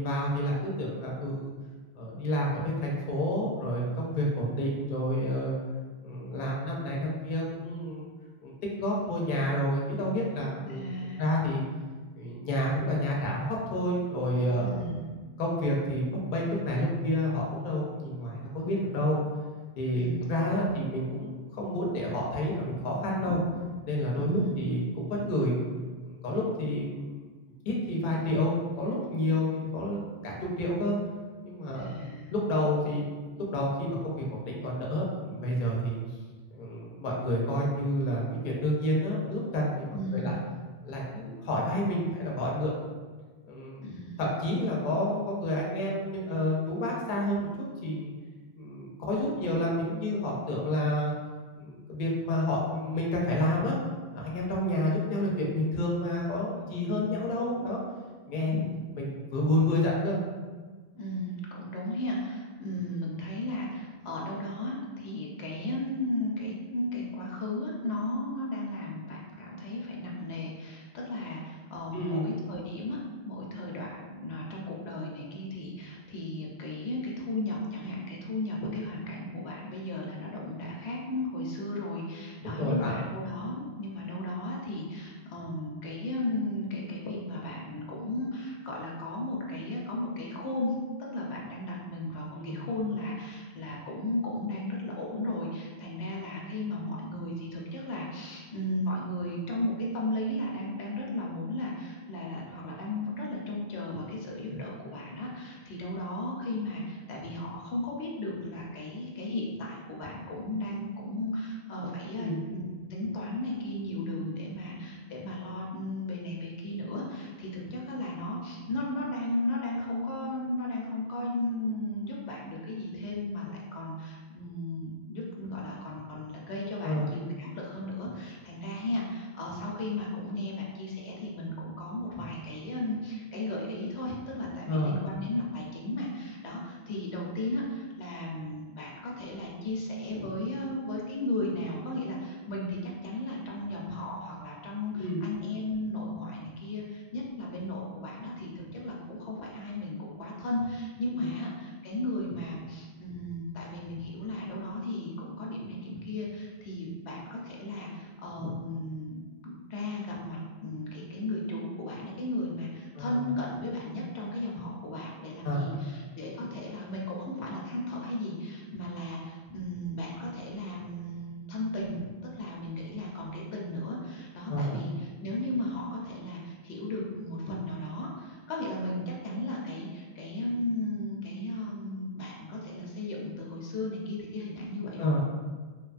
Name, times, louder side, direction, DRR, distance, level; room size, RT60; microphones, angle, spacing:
voice 1, 0.0-1.5 1.9-5.6 6.0-8.1 8.4-10.9 11.2-11.6 12.1-14.8 15.4-19.2 19.8-23.4 23.8-25.6 26.0-27.2 27.7-31.0 31.4-31.9 32.3-33.0 33.4-36.0 36.5-40.3 40.8-42.7 43.4-43.9 44.2-48.1 48.6-51.1 51.5-53.8 54.1-57.8 58.3-58.5 59.0-60.2 71.9-72.3 82.4-82.9 92.3-92.7 112.2-112.5 126.8-127.1 134.6-134.9 144.9-145.2 151.1-151.3 162.9-163.3 165.4-165.8 174.5-174.8 185.0-185.2, left 1 dB, 55° left, -2 dB, 0.6 m, -29 dB
voice 2, 10.7-11.3 14.6-15.1 19.9-20.8 23.2-23.4 24.1-24.7 31.7-32.3 39.9-40.4 43.8-44.2 58.5-58.6 60.9-90.7 91.0-112.6 112.9-185.2, left 1 dB, 85° left, -2 dB, 0.8 m, -35 dB
2.8 x 2.2 x 2.4 m, 1.4 s
omnidirectional pair, 1.1 m